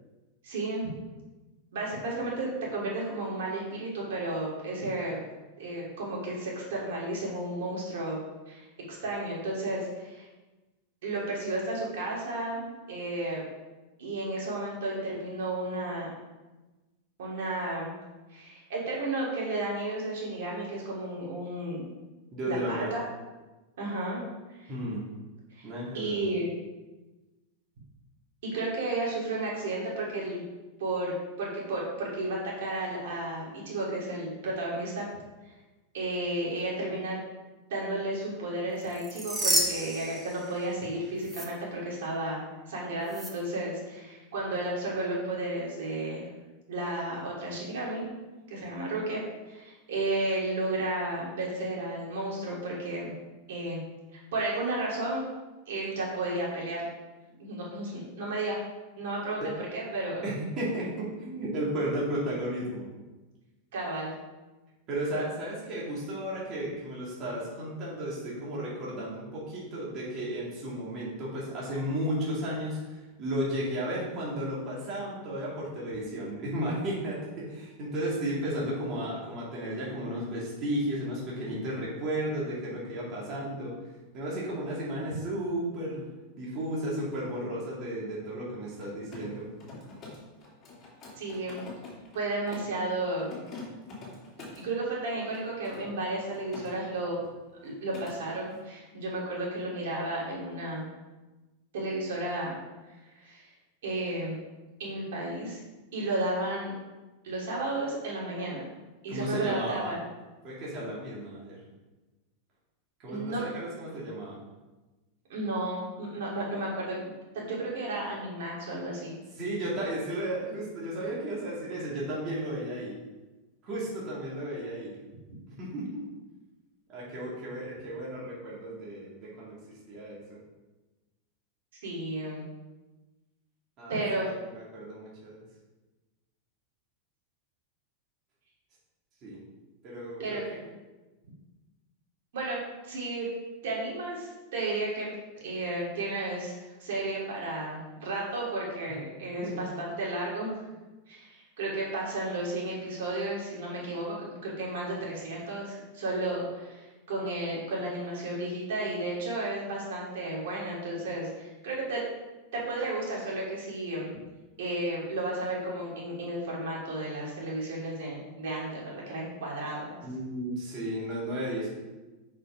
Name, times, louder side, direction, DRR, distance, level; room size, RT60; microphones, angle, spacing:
voice 1, 0.4-0.9 1.7-5.2 5.6-8.2 8.5-10.3 11.0-13.4 14.0-16.1 17.2-17.9 18.3-21.9 22.4-23.0 23.8-24.2 24.5-24.7 25.5-25.7 25.9-26.5 28.4-30.4 30.8-35.1 35.9-37.2 37.7-42.4 42.7-46.3 46.7-48.1 48.5-49.2 49.5-53.1 53.5-53.8 54.3-55.2 55.7-56.9 57.4-58.6 59.0-60.2 63.7-64.1 91.2-91.6 92.1-93.4 94.6-97.2 97.6-100.9 101.7-102.6 103.0-103.5 103.8-104.4 104.8-105.6 105.9-106.7 107.2-108.7 109.0-110.0 113.1-113.4 115.3-117.0 117.3-119.2 131.8-132.4 133.9-134.3 140.2-140.4 142.3-142.6 142.8-143.3 143.6-145.1 145.4-150.5 151.1-154.2 154.4-162.0 162.5-164.1 164.6-170.0, right 2 dB, 80° right, -4 dB, 3.0 m, -33 dB
voice 2, 22.3-22.9 24.7-25.0 25.6-26.3 59.4-59.5 60.2-62.9 64.9-83.7 84.1-86.1 86.3-89.5 109.1-109.9 110.4-111.6 113.0-114.4 119.4-122.9 123.6-125.0 125.5-126.0 126.9-129.5 129.9-130.2 133.8-135.4 139.2-139.4 139.8-140.4 149.4-149.6 170.0-171.7, right 1 dB, 35° right, -6 dB, 2.6 m, -34 dB
Perc Slide Charged, 38.9-40.9 41.2-41.5 43.1-43.3, right 1 dB, 10° right, 1.1 m, -30 dB
Mechanisms, 88.7-92.8 93.2-94.7 95.3-96.7 97.0-97.3 97.6-98.2, left 3 dB, 25° left, 2.7 m, -45 dB
6.8 x 6.0 x 5.0 m, 1.1 s
supercardioid pair, 155°, 0 cm